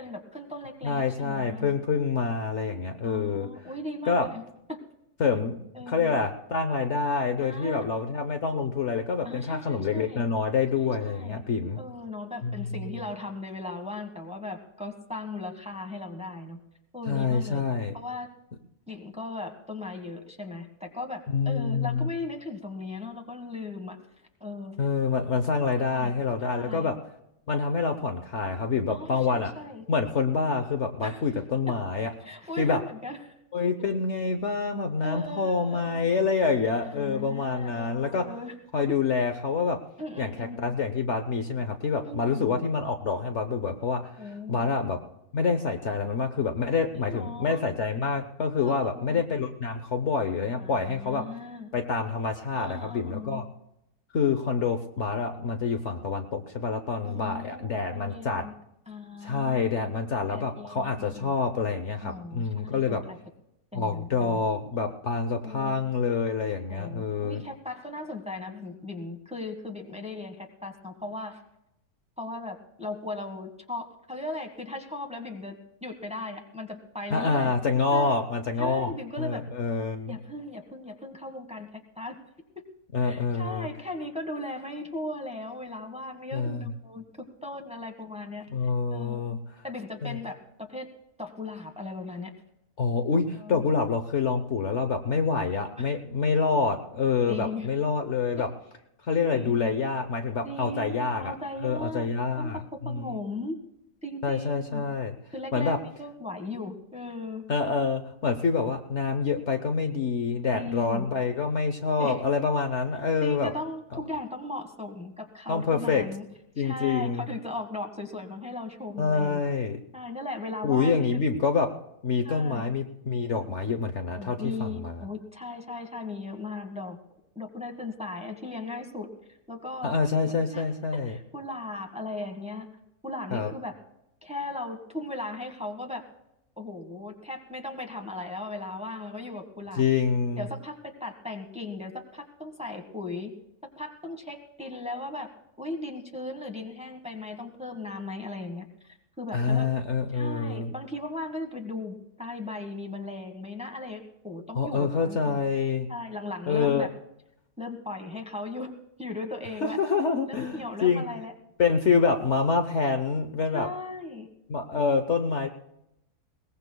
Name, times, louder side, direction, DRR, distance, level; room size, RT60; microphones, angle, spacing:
voice 1, 0.0-1.7 3.0-4.4 4.7-4.8 5.7-6.2 7.4-7.9 9.2-10.2 10.8-11.4 11.8-16.6 16.9-17.6 17.9-18.3 18.9-24.0 24.4-24.8 25.8-26.1 26.4-26.9 28.9-29.8 31.0-31.2 32.2-33.2 35.0-36.1 36.8-38.5 40.0-40.7 42.0-42.6 44.2-44.9 45.8-45.9 46.9-47.6 48.6-49.2 50.6-51.7 52.5-53.4 57.0-58.5 58.9-59.9 60.3-61.3 62.0-63.2 63.7-64.4 65.3-65.8 66.7-71.4 72.2-77.6 77.9-78.2 78.6-79.4 80.1-82.2 83.0-87.0 87.4-88.5 88.9-89.4 89.6-90.9 91.2-92.3 93.3-93.6 95.8-95.9 97.3-97.7 99.3-99.7 100.4-102.1 102.4-103.6 104.0-104.8 105.3-107.4 110.5-111.1 112.0-112.2 113.2-116.2 116.6-119.5 119.9-121.2 122.2-122.6 124.1-127.0 127.3-129.1 129.5-130.0 130.2-130.6 130.9-132.7 133.0-133.7 134.2-136.0 136.6-139.8 140.4-143.3 143.8-145.3 145.6-149.7 150.1-155.4 155.9-156.9 157.6-158.7 159.0-159.8 160.3-161.3 163.5-164.3, left 2 dB, 5° right, 3 dB, 1.3 m, -37 dB
voice 2, 0.8-3.5 4.1-4.2 5.2-5.6 5.9-11.8 12.4-12.7 17.1-17.9 21.3-22.1 24.8-26.9 27.5-29.5 29.9-32.1 32.6-32.8 33.5-38.2 38.7-39.8 40.2-45.0 45.3-51.2 51.7-53.4 54.1-58.4 59.2-63.0 63.7-67.4 77.1-80.1 82.9-83.7 86.3-86.7 88.5-89.4 90.0-90.2 92.8-98.5 99.1-101.3 101.6-103.1 104.2-105.1 105.5-105.8 107.5-113.5 115.5-116.0 116.6-117.3 119.0-119.8 120.6-121.7 122.0-125.0 129.8-131.1 133.3-133.5 139.8-140.5 149.3-150.7 154.6-155.9 156.5-156.9 159.6-161.0 161.6-163.7 164.5-165.5, left 5 dB, 55° left, 6 dB, 1.1 m, -27 dB
22.0 x 19.5 x 2.3 m, 0.82 s
omnidirectional pair, 1.6 m